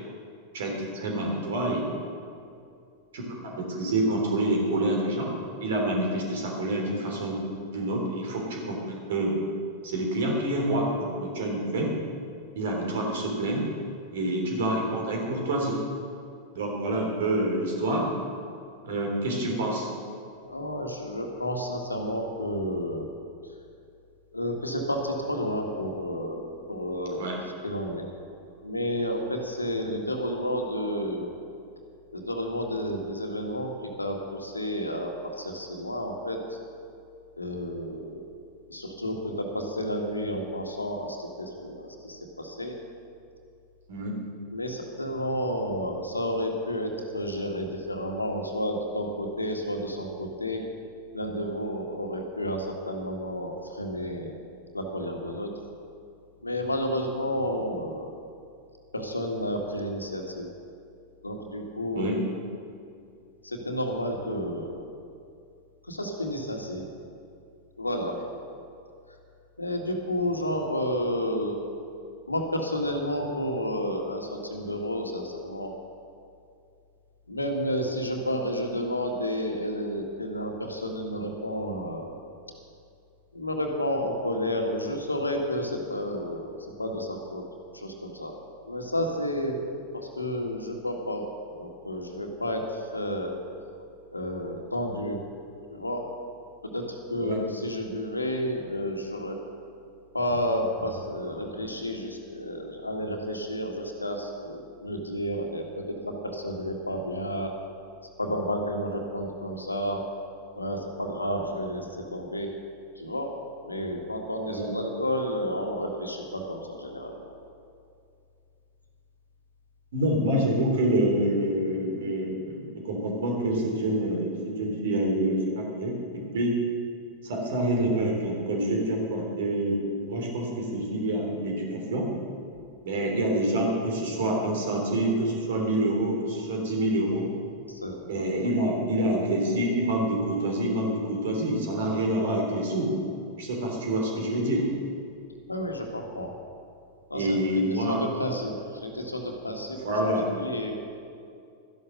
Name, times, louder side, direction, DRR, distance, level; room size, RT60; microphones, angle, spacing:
voice 1, 0.5-1.9 3.1-3.3 3.6-5.3 5.6-7.4 7.7-9.4 9.8-11.9 12.6-13.6 14.1-15.8 16.6-18.1 18.8-19.9 27.2-27.4 43.9-44.2 61.9-62.2 97.2-97.4 114.5-114.7 119.9-125.9 126.3-126.5 127.2-132.1 132.8-137.3 138.1-142.9 143.4-144.6 147.1-148.0 149.8-150.3, right 1 dB, 60° right, 0 dB, 3.5 m, -27 dB
voice 2, 20.4-23.1 24.3-27.3 27.6-28.1 28.6-31.3 32.1-36.6 37.4-38.2 38.7-42.8 44.5-50.6 51.1-54.4 54.7-55.5 56.4-58.2 58.9-60.5 61.2-62.1 63.4-64.9 65.9-66.9 67.8-68.2 69.6-71.6 72.3-75.8 77.3-82.2 83.3-87.5 87.7-88.4 88.7-93.4 94.1-95.3 95.7-96.1 96.6-99.4 100.1-107.6 108.2-110.0 110.6-112.5 113.0-113.3 113.6-117.3 137.7-138.3 145.5-146.3 147.1-147.4 147.7-150.0 150.4-150.8, equal, 80° left, 3 dB, 1.7 m, -31 dB
13.0 x 11.0 x 6.6 m, 2.5 s
figure-of-eight pair, 90°, 0 cm